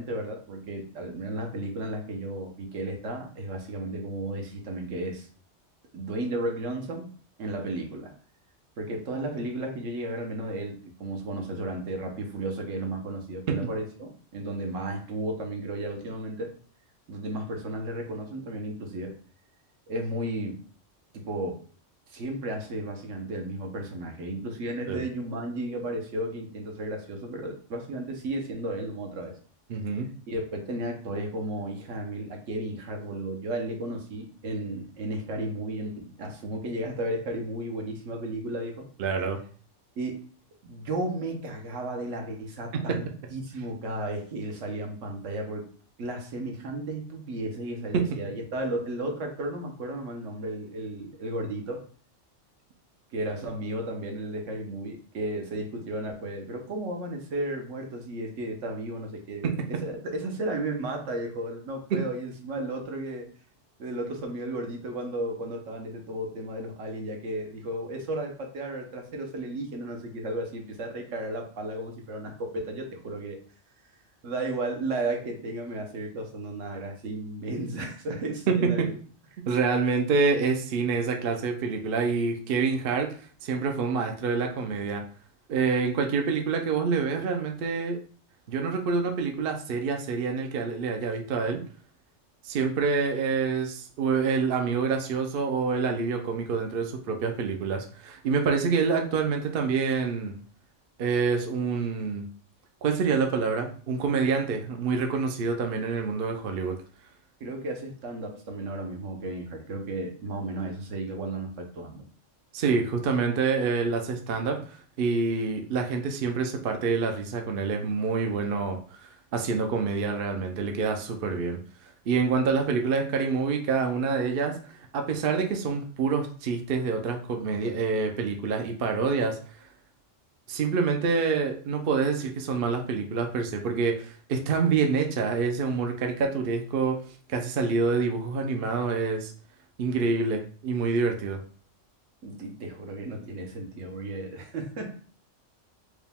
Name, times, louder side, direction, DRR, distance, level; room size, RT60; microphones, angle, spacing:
voice 1, 0.0-5.3 5.9-7.1 7.4-8.1 8.8-16.5 17.1-19.2 19.9-20.6 21.1-21.6 22.1-29.4 30.3-38.9 40.0-40.2 40.6-45.7 46.0-51.8 53.1-63.3 63.8-73.4 74.2-79.0 107.4-112.0 142.2-144.9, right 1 dB, 75° right, 2 dB, 1.2 m, -34 dB
voice 2, 29.7-30.1 39.0-39.4 42.7-43.0 47.9-48.1 59.4-59.6 61.9-62.0 78.5-78.9 79.5-85.0 85.5-88.0 88.5-91.6 92.4-100.3 101.0-102.2 102.8-106.8 112.5-129.4 130.5-137.0 137.3-139.3 139.8-141.4, right 5 dB, 60° right, 4 dB, 0.7 m, -27 dB
4.7 x 2.2 x 3.4 m, 0.43 s
omnidirectional pair, 1.3 m